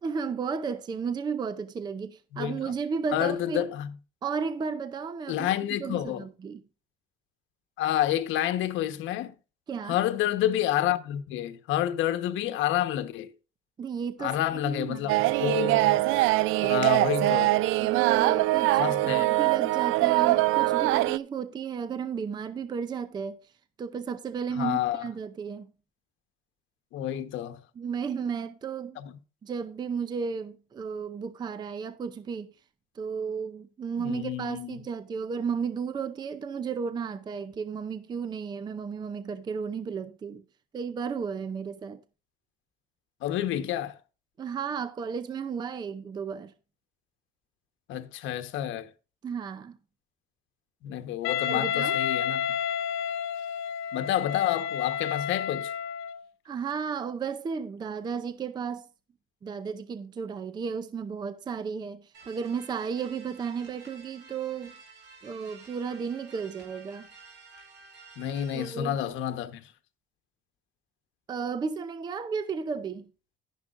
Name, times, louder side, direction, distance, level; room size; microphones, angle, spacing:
voice 1, 0.0-3.7 4.2-5.5 5.8-6.6 9.7-10.0 13.8-15.0 17.8-23.4 23.8-25.7 27.8-29.0 29.4-32.5 33.0-40.4 40.7-42.0 44.4-46.5 49.2-49.8 51.4-52.0 56.4-58.8 59.4-64.7 65.2-67.1 68.5-69.0 71.3-73.0, right 6 dB, 20° right, 0.6 m, -33 dB
voice 2, 2.3-2.7 3.1-3.9 5.3-6.2 7.8-9.3 9.8-13.3 14.2-16.0 16.6-17.5 18.8-19.3 24.6-25.1 26.9-27.6 29.0-29.1 34.0-34.8 43.2-44.0 47.9-48.9 50.8-52.5 53.9-55.7 68.2-69.6, left 11 dB, 70° left, 1.2 m, -29 dB
sound 1, 15.1-21.2, right 18 dB, 75° right, 0.5 m, -23 dB
Wind instrument woodwind instrument, 51.2-56.2, left 9 dB, 90° left, 0.7 m, -30 dB
sound 2, 62.1-68.7, right 4 dB, 60° right, 6.7 m, -52 dB
11.5 x 10.5 x 2.5 m
cardioid pair, 180°, 20 cm